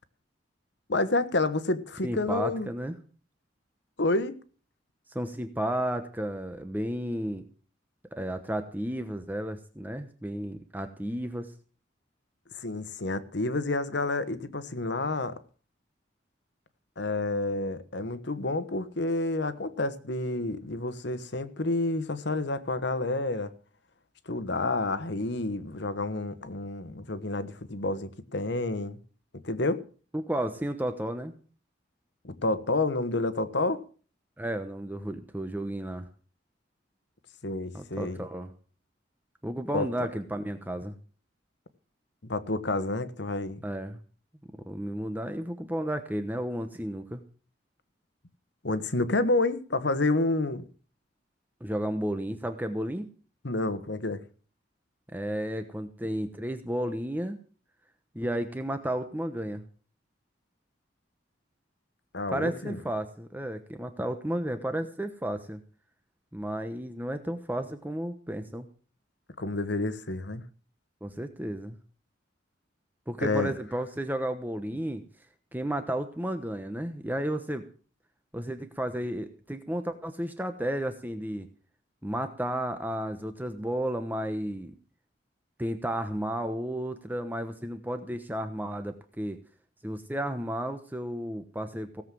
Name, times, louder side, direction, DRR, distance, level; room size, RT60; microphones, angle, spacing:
voice 1, 0.9-2.7 4.0-4.4 12.5-15.4 17.0-23.5 24.3-29.0 29.4-29.8 32.2-33.8 37.4-38.2 39.7-40.1 42.2-43.6 48.6-50.6 53.4-54.2 62.1-62.8 69.4-70.4 73.2-73.5, left 2 dB, 65° left, 13 dB, 1.3 m, -29 dB
voice 2, 2.0-3.0 5.1-7.5 8.1-11.5 30.1-31.3 34.4-36.1 37.7-38.5 39.4-41.0 43.6-44.0 44.7-47.2 51.6-53.1 55.1-57.4 58.1-59.6 62.3-65.6 66.3-68.7 71.0-71.8 73.1-75.0 75.5-77.6 78.3-81.5 82.0-84.7 85.6-89.4 89.8-92.0, right 1 dB, 10° right, 8 dB, 1.0 m, -33 dB
17.0 x 7.5 x 7.6 m, 0.40 s
head